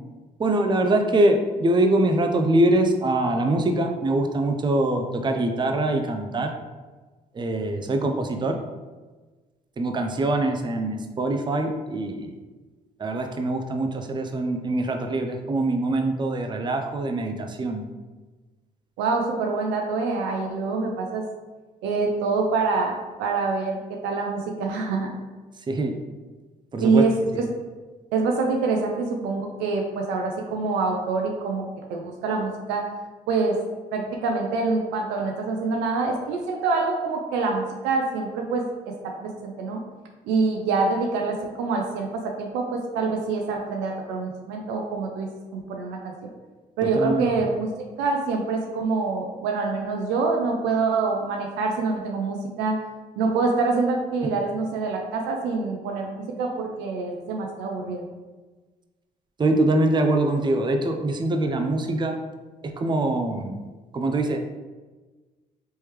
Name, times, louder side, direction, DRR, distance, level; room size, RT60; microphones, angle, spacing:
voice 1, 0.4-6.5 7.3-8.6 9.8-12.4 13.0-17.9 25.7-26.0 26.7-27.1 46.9-47.3 54.2-54.3 59.4-62.2 62.6-63.6 63.9-64.4, right 2 dB, 25° right, 5 dB, 0.5 m, -23 dB
voice 2, 19.0-21.3 21.8-22.9 23.2-25.1 26.8-27.1 27.4-27.5 28.1-32.9 33.3-33.6 33.9-39.8 40.2-45.3 45.7-46.3 46.8-47.7 48.0-52.8 53.2-58.1, right 4 dB, 85° right, 2 dB, 0.4 m, -25 dB
3.3 x 3.1 x 3.1 m, 1.3 s
supercardioid pair, 55°, 18 cm